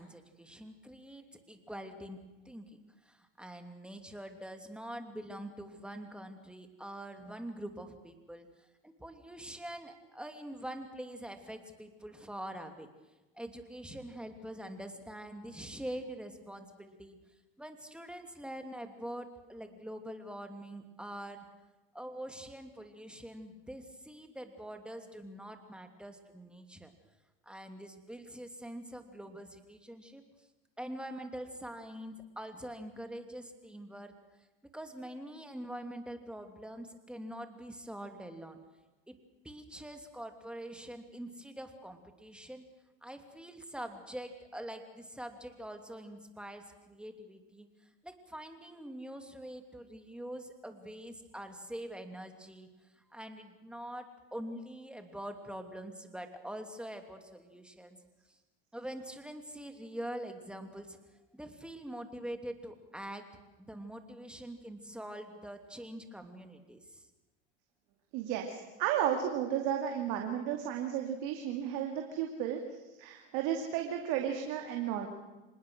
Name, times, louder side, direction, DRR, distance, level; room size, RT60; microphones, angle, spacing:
voice 1, 0.0-12.9 13.3-17.2 17.6-21.4 21.9-26.9 27.4-30.5 30.8-34.1 34.7-38.6 39.1-39.2 39.4-42.6 43.0-52.7 52.9-58.0 58.3-58.4 58.7-61.0 61.3-63.3 63.6-67.1, right 1 dB, 5° right, 5 dB, 2.9 m, -44 dB
voice 2, 68.1-75.1, right 9 dB, 70° right, 3 dB, 2.5 m, -33 dB
25.5 x 20.5 x 6.5 m, 1.1 s
supercardioid pair, 95°, 32 cm